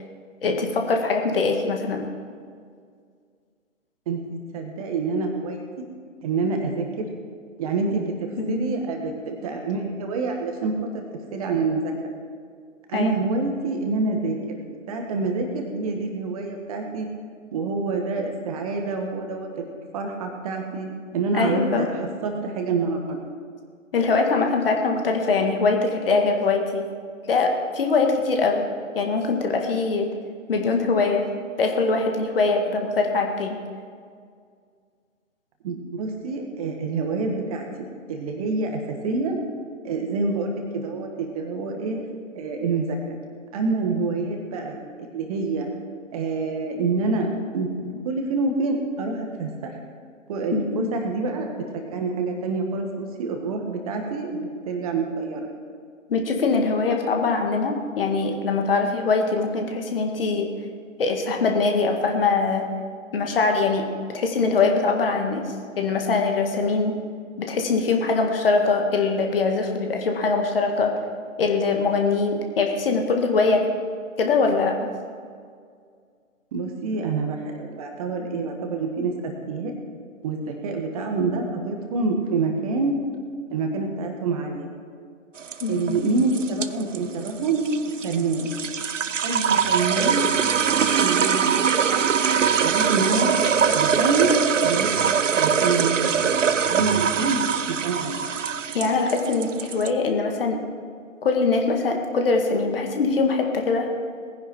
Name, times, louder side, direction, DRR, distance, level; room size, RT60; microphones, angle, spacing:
voice 1, 0.4-2.0 8.4-8.7 12.9-13.3 21.3-21.9 23.9-26.9 27.3-28.7 28.9-30.1 30.5-31.3 31.6-33.6 50.5-50.9 56.1-60.5 61.0-62.7 63.1-63.9 64.1-65.5 65.8-67.0 67.4-71.0 71.4-73.7 74.2-74.9 85.6-86.0 98.7-100.6 101.2-103.9, left 4 dB, 45° left, 3 dB, 1.9 m, -22 dB
voice 2, 4.1-5.6 6.2-7.0 7.6-11.0 11.3-11.9 12.9-17.1 17.5-19.6 19.9-20.9 21.1-23.2 35.6-39.4 39.8-42.0 42.3-43.1 43.5-45.7 46.1-47.3 47.5-49.8 50.3-51.5 51.7-55.4 76.5-79.7 80.2-82.9 83.5-84.7 85.7-87.6 88.0-88.5 89.2-90.3 90.6-91.5 91.7-92.1 92.6-93.3 93.7-94.3 94.6-98.3, right 3 dB, 30° right, 3 dB, 1.5 m, -27 dB
sound 1, 85.4-99.9, right 7 dB, 70° right, 0.7 m, -23 dB
19.5 x 10.5 x 4.4 m, 2.1 s
figure-of-eight pair, 135°, 39 cm